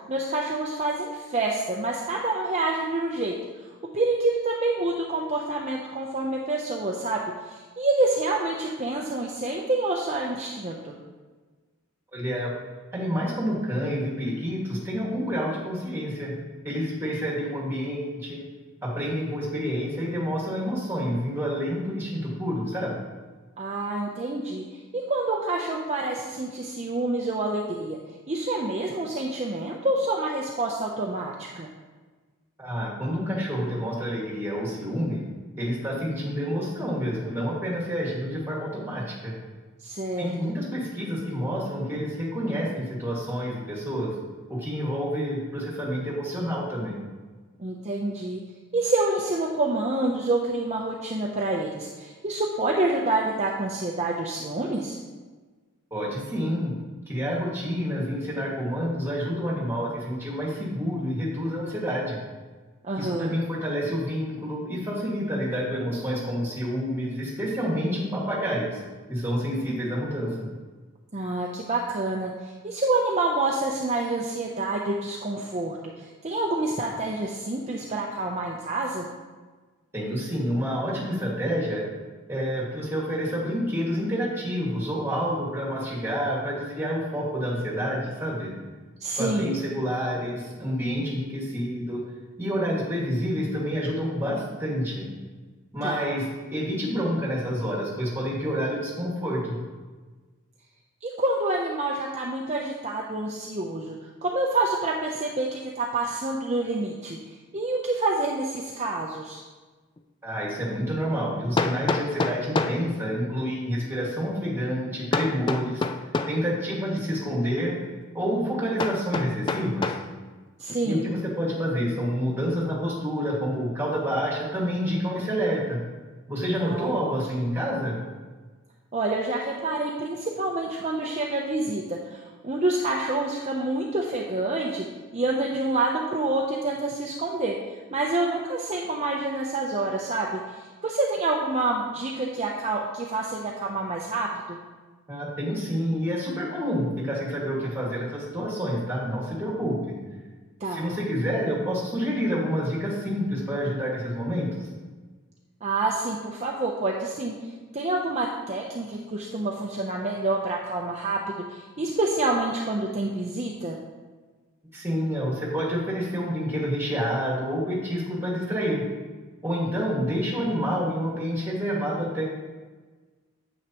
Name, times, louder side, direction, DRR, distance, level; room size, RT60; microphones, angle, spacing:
voice 1, 0.1-3.3 3.6-7.2 7.5-10.9 23.6-28.0 28.3-31.7 39.8-40.5 47.6-48.4 48.7-55.0 62.8-63.3 71.1-79.1 89.0-89.6 95.8-96.1 101.0-104.0 104.2-107.2 107.5-109.4 120.6-121.1 126.6-126.9 128.9-134.9 135.1-144.6 150.6-150.9 155.6-157.3 157.7-161.2 161.5-163.8, right 2 dB, 30° right, -1 dB, 0.6 m, -27 dB
voice 2, 12.1-12.5 12.9-16.4 16.6-18.4 18.8-23.0 32.6-35.2 35.6-39.3 40.2-44.1 44.5-47.0 55.9-56.7 57.1-62.2 63.0-68.8 69.1-70.5 79.9-81.8 82.3-88.5 89.2-92.0 92.4-95.1 95.7-99.6 110.2-115.8 116.3-117.8 118.1-119.9 120.8-125.8 126.3-128.0 145.1-149.9 150.7-154.7 164.7-168.9 169.4-172.2, equal, 10° right, -5 dB, 2.0 m, -28 dB
Hammer, 110.0-110.1 111.6-112.9 115.1-116.4 118.8-120.1, left 3 dB, 20° left, 0.3 m, -27 dB
9.4 x 8.0 x 3.0 m, 1.3 s
head